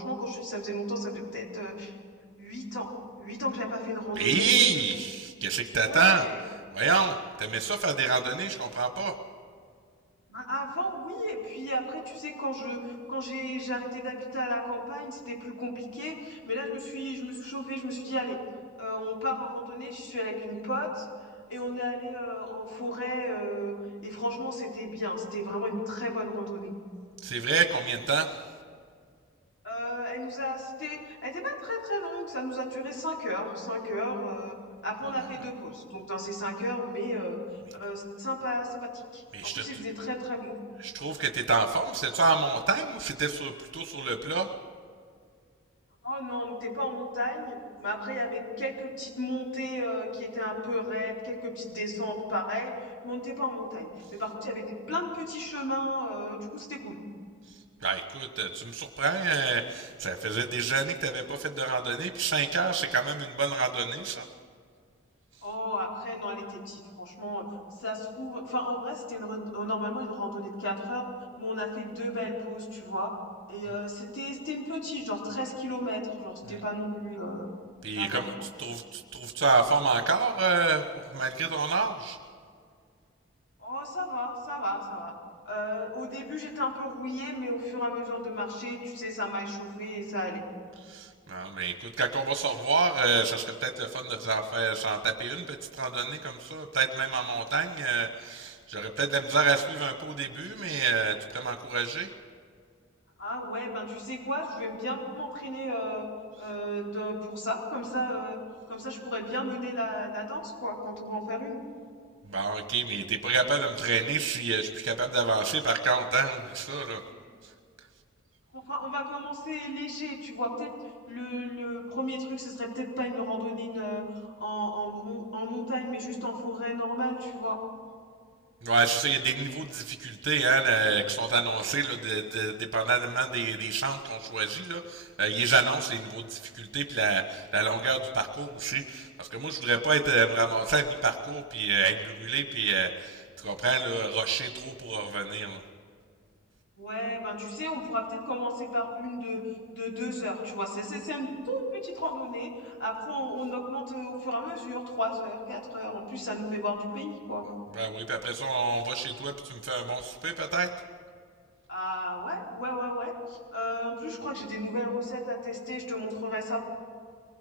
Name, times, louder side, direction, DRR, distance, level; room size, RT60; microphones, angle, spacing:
voice 1, 0.0-2.0 2.4-4.8 5.8-6.4 10.3-18.4 18.8-21.1 21.5-23.7 24.0-26.7 29.6-34.6 34.8-37.4 37.7-40.5 46.0-57.0 65.4-67.5 67.8-71.1 71.4-73.2 73.5-77.5 77.9-78.5 83.6-85.1 85.5-90.4 103.2-106.1 106.4-108.4 108.7-111.6 118.5-120.7 121.1-127.6 146.8-149.4 149.7-157.5 161.7-166.7, left 1 dB, 65° left, -2 dB, 4.5 m, -33 dB
voice 2, 4.2-6.2 6.7-9.1 27.2-28.3 39.3-39.7 40.8-44.5 57.8-64.2 77.8-78.3 78.6-82.2 90.9-102.1 112.3-117.0 128.6-145.6 157.7-160.7, right 4 dB, 60° right, 6 dB, 1.2 m, -28 dB
24.0 x 21.0 x 5.1 m, 2.1 s
head